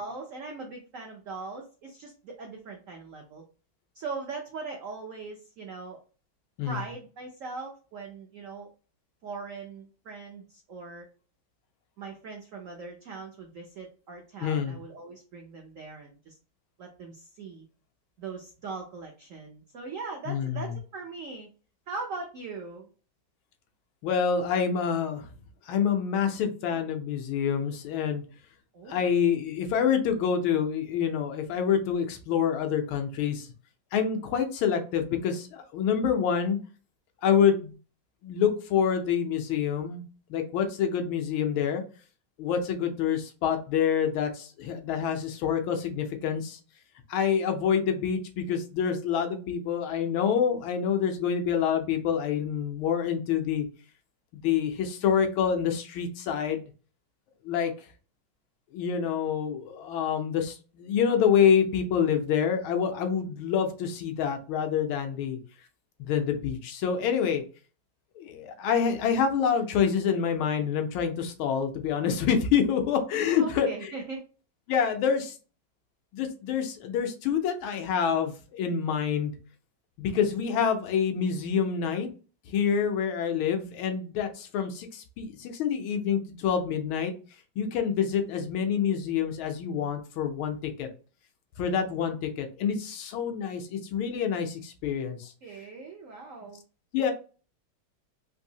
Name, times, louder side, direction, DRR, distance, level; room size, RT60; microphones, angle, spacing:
voice 1, 0.0-3.4 3.9-6.0 6.6-8.7 9.2-11.1 12.0-16.4 16.8-17.6 18.2-21.5 21.9-22.9 28.7-29.1 73.3-74.2 95.4-96.6, right 4 dB, 80° right, 1 dB, 0.7 m, -40 dB
voice 2, 14.4-14.8 20.3-20.7 24.0-25.3 25.6-28.2 28.9-33.5 33.9-36.6 37.2-37.8 38.2-40.0 40.3-41.8 42.4-46.6 47.1-53.7 54.3-56.6 57.4-57.7 58.7-65.4 66.0-67.4 68.1-73.9 74.7-75.4 76.1-79.3 80.0-82.1 82.5-87.1 87.6-90.9 91.6-95.3 96.9-97.1, left 7 dB, 90° left, 5 dB, 1.6 m, -27 dB
4.0 x 2.6 x 2.7 m, 0.37 s
omnidirectional pair, 2.2 m